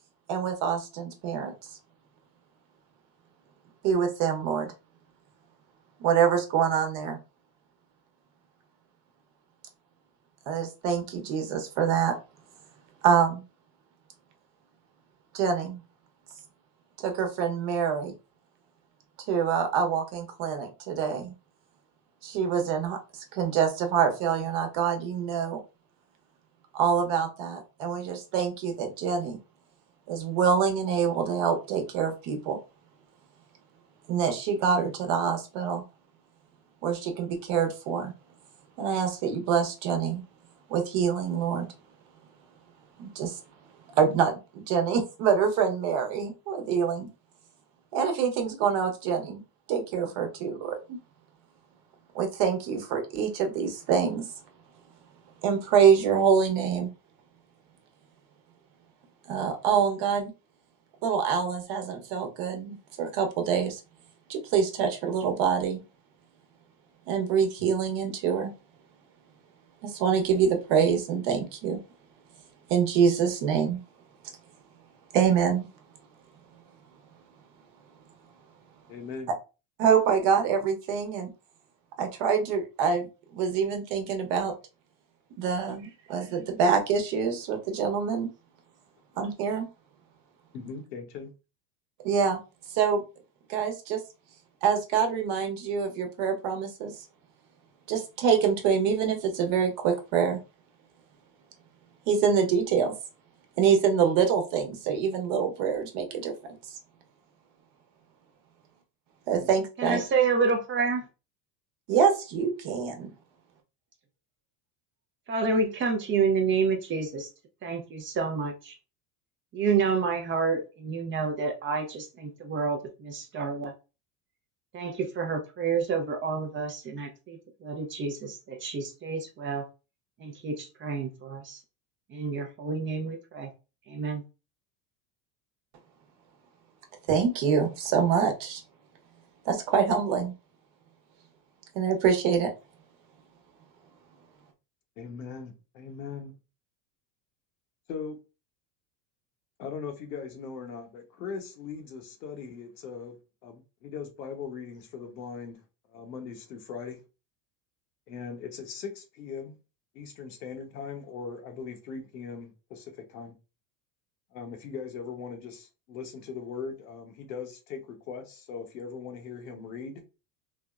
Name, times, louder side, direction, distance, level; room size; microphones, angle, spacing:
voice 1, 0.3-1.5 3.8-4.7 6.0-7.2 10.5-12.2 13.0-13.4 15.3-15.8 17.0-18.1 19.3-21.3 22.2-25.6 26.7-29.4 30.1-32.6 34.1-35.8 36.8-38.1 38.8-40.2 40.7-41.7 43.0-43.4 43.9-47.1 47.9-49.4 49.7-51.0 52.1-54.3 55.4-56.9 59.3-60.3 61.0-63.8 64.3-65.8 67.1-68.5 69.8-71.8 72.7-73.8 75.1-75.7 79.8-81.3 82.0-84.5 85.4-88.3 89.2-89.7 92.0-92.4 92.7-93.0 93.5-94.0 94.6-96.9 97.9-100.4 102.1-102.9 103.6-106.3 109.3-110.0 111.9-113.1 137.1-138.6 139.4-140.3 141.7-142.5, right 7 dB, 55° right, 1.0 m, -25 dB
voice 2, 78.9-79.3 90.5-91.3 109.4-109.5 145.0-146.3 147.9-148.2 149.6-155.6 155.9-157.0 158.1-159.6 159.9-163.3 164.3-170.0, left 5 dB, 90° left, 0.9 m, -40 dB
voice 3, 109.8-111.0 115.3-117.3 117.6-118.7 119.5-123.7 124.7-129.7 130.2-131.6 132.1-133.5 133.9-134.2, right 5 dB, 25° right, 0.4 m, -29 dB
3.4 x 2.1 x 2.3 m
supercardioid pair, 105°, 50 cm